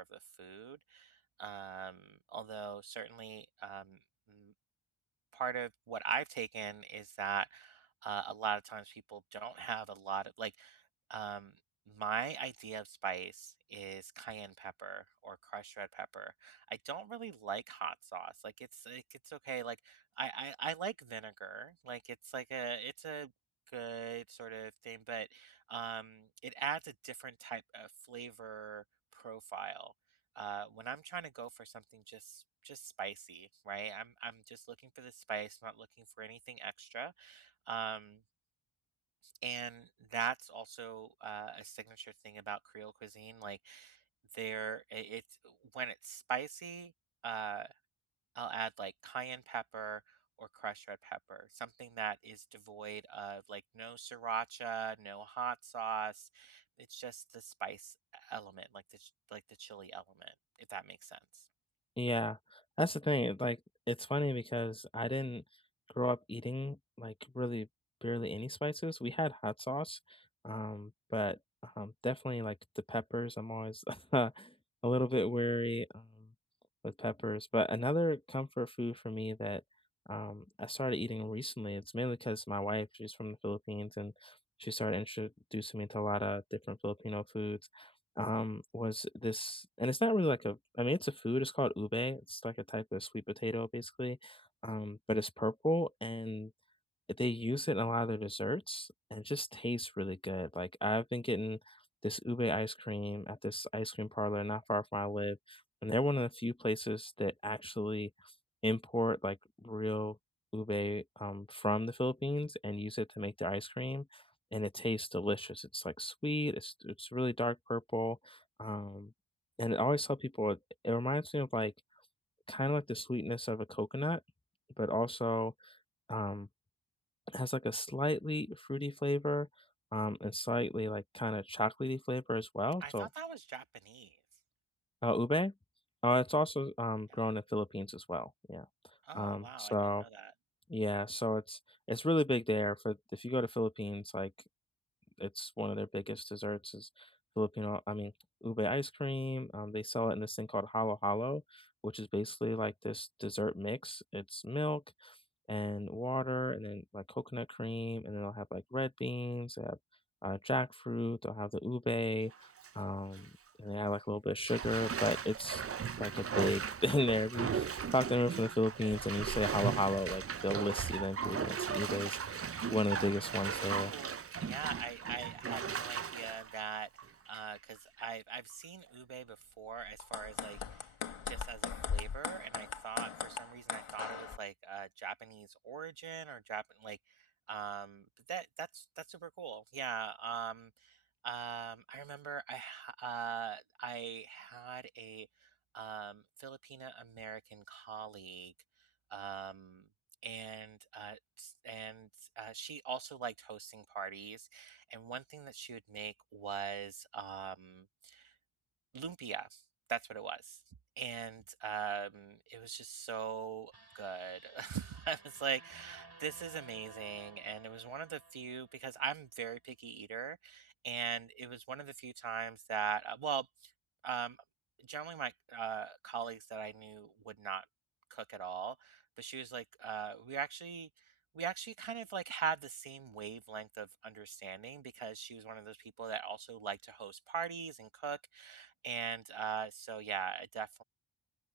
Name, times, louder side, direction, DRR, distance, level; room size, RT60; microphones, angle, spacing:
voice 1, 0.0-4.0 4.3-4.5 5.3-10.8 11.1-11.6 11.9-23.3 23.7-28.8 29.1-29.9 30.4-35.9 36.2-38.2 39.4-44.0 44.3-46.9 47.2-47.7 48.3-50.0 50.4-56.6 56.9-60.3 60.7-61.2 132.8-134.2 139.1-139.7 140.0-140.3 172.9-173.3 173.6-180.9 181.3-187.0 187.5-191.0 191.2-195.3 195.7-198.5 199.1-199.9 200.2-202.1 202.4-208.3 208.9-209.6 209.9-210.6 211.0-223.7 224.0-224.4 224.8-227.6 228.1-230.9 231.3-240.8, right 7 dB, 75° right, 1.2 m, -42 dB
voice 2, 62.0-63.6 63.9-65.4 66.0-67.7 68.0-74.5 74.8-76.0 76.8-79.6 80.1-96.5 97.2-108.1 108.6-110.2 110.5-114.2 114.5-119.1 119.6-120.6 120.8-121.7 122.5-124.2 124.8-125.8 126.1-126.5 127.3-129.5 129.9-133.1 135.0-135.5 136.0-138.7 139.1-140.0 140.7-141.6 141.9-144.3 145.2-147.1 147.4-148.1 148.4-155.2 155.5-159.8 160.2-162.5 162.7-163.3 163.6-165.6 166.0-172.4 172.7-173.9, left 1 dB, 10° left, 0.6 m, -35 dB
Bathtub (filling or washing), 162.3-162.7 163.1-163.3 164.5-177.6 178.0-178.1, right 7 dB, 30° right, 0.4 m, -37 dB
sound 1, 179.9-184.4, left 6 dB, 80° left, 1.3 m, -39 dB
sound 2, 213.7-219.0, right 3 dB, 50° right, 6.0 m, -56 dB
open air
wide cardioid pair, 60°, 49 cm